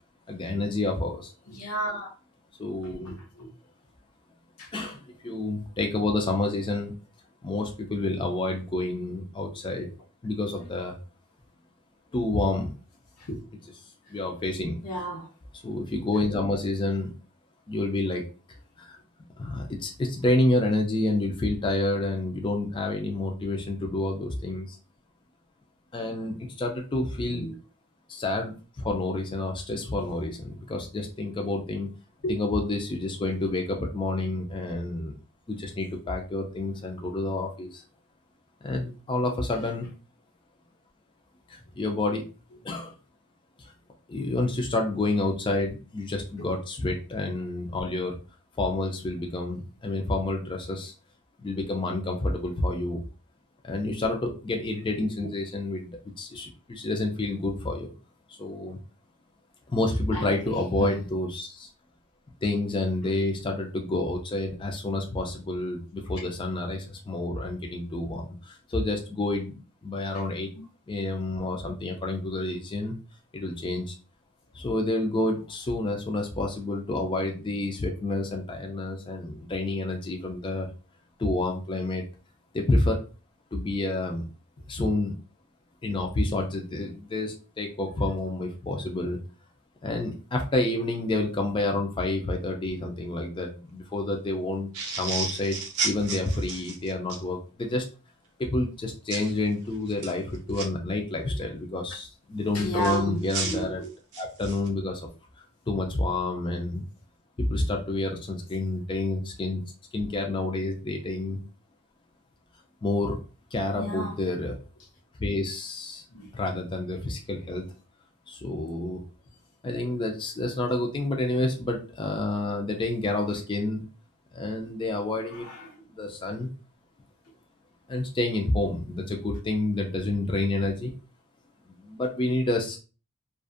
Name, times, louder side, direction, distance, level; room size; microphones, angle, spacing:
voice 1, 0.3-1.3 2.6-3.1 4.7-7.0 7.4-9.9 10.2-11.0 12.1-12.7 14.1-14.8 15.6-17.1 17.7-18.3 18.8-19.0 19.4-24.8 25.9-27.5 28.1-31.9 32.3-35.1 35.5-37.8 38.6-39.9 41.5-42.3 42.6-42.9 43.6-43.7 44.1-48.2 48.6-50.9 51.4-53.0 53.6-57.9 58.3-58.8 59.7-61.7 62.4-70.5 70.9-73.0 73.3-74.0 74.5-80.7 81.2-82.0 82.5-83.1 83.5-84.2 84.7-85.1 85.8-89.2 89.8-94.7 94.9-95.6 95.8-97.8 98.4-103.8 104.2-105.0 105.7-106.8 107.4-109.6 109.9-111.4 112.8-113.2 113.5-114.6 115.2-116.0 116.3-117.6 118.3-119.0 119.6-123.9 124.3-125.5 126.0-126.5 127.9-130.9 131.7-132.8, left 2 dB, 20° left, 0.3 m, -29 dB
voice 2, 1.5-2.1 3.1-3.5 4.6-4.7 10.5-10.6 13.2-13.4 14.8-15.3 27.2-27.5 32.2-32.3 44.2-44.3 46.4-46.5 55.0-55.3 60.1-60.9 62.8-62.9 102.5-103.9 113.8-114.2 116.1-116.3 125.3-125.7, right 1 dB, 90° left, 0.8 m, -33 dB
sound 1, 94.7-97.2 99.1-99.3 99.9-100.7 102.8-104.7, right 4 dB, 80° right, 0.6 m, -32 dB
2.5 x 2.4 x 2.4 m
head